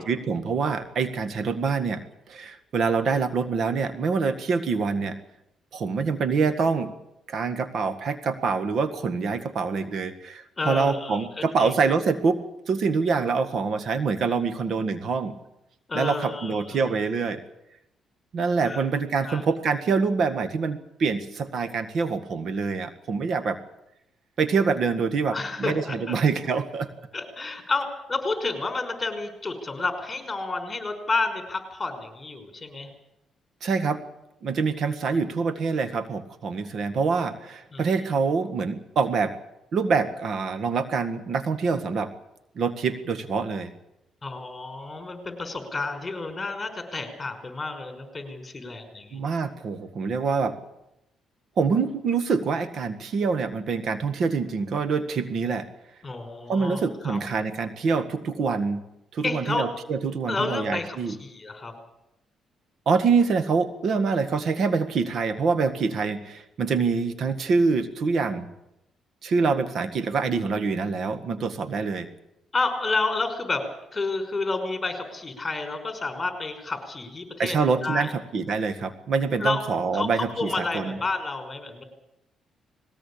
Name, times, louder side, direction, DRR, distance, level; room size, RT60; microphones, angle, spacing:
voice 1, 0.0-2.0 2.3-5.2 5.7-6.9 7.3-12.4 12.7-15.3 15.9-17.4 18.3-23.6 24.4-26.9 33.6-34.0 34.4-39.4 39.7-42.1 42.6-43.7 49.1-50.6 51.6-55.7 56.5-58.8 59.1-61.2 62.9-68.5 69.2-72.1 77.4-81.0, right 5 dB, 60° right, 10 dB, 1.8 m, -25 dB
voice 2, 10.6-11.3 11.6-11.7 15.9-16.8 18.7-18.8 19.2-19.4 25.3-26.2 27.1-32.9 37.7-37.9 44.2-49.2 56.0-57.2 59.2-59.7 60.3-61.7 72.5-73.6 73.9-77.6 77.8-78.1 79.4-79.6 79.9-81.8, left 3 dB, 25° left, 7 dB, 5.4 m, -30 dB
20.5 x 17.5 x 8.7 m, 0.85 s
cardioid pair, 90°, 0 cm